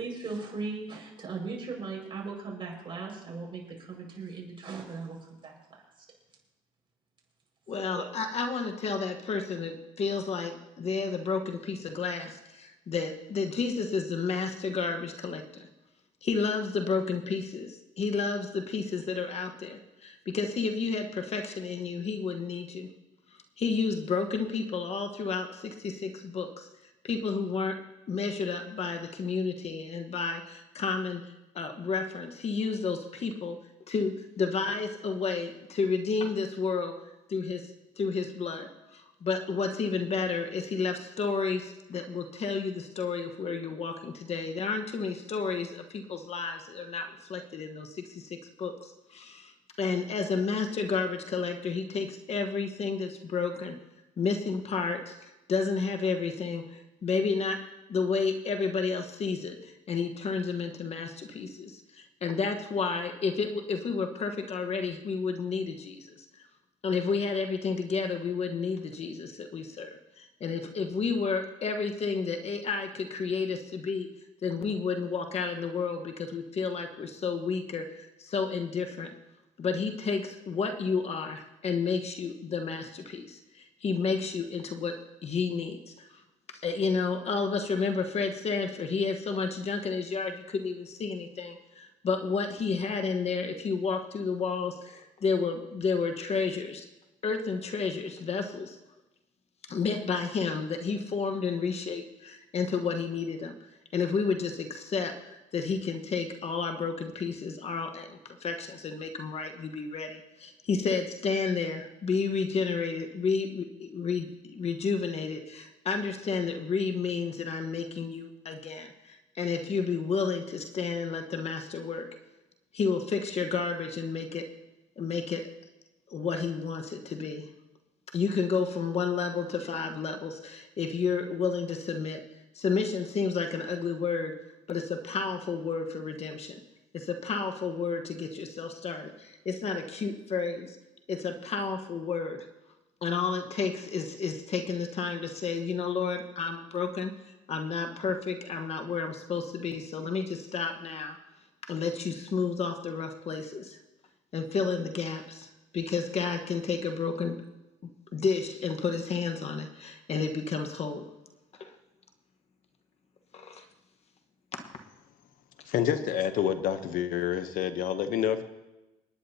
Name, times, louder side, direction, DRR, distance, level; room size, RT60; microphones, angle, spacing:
voice 1, 0.0-5.6 7.9-8.1, right 4 dB, 35° right, -2 dB, 5.5 m, -38 dB
voice 2, 7.7-15.7 16.2-22.9 23.6-26.7 27.0-27.8 28.1-31.2 31.5-33.6 33.9-36.9 37.3-53.8 54.2-57.6 57.9-66.4 66.8-69.9 70.2-74.1 74.4-79.1 79.6-86.2 86.5-96.9 97.2-98.8 99.6-122.1 122.7-124.5 125.0-125.5 126.1-127.5 128.1-132.2 132.5-134.3 134.7-136.6 136.9-140.8 141.1-142.5 143.0-151.2 151.6-153.8 154.3-157.4 157.8-161.0 161.6-161.7 163.3-163.6, left 5 dB, 50° left, 5 dB, 1.2 m, -31 dB
voice 3, 165.7-168.4, left 10 dB, 75° left, 11 dB, 0.8 m, -28 dB
27.5 x 10.0 x 2.8 m, 1.0 s
cardioid pair, 100°, 14 cm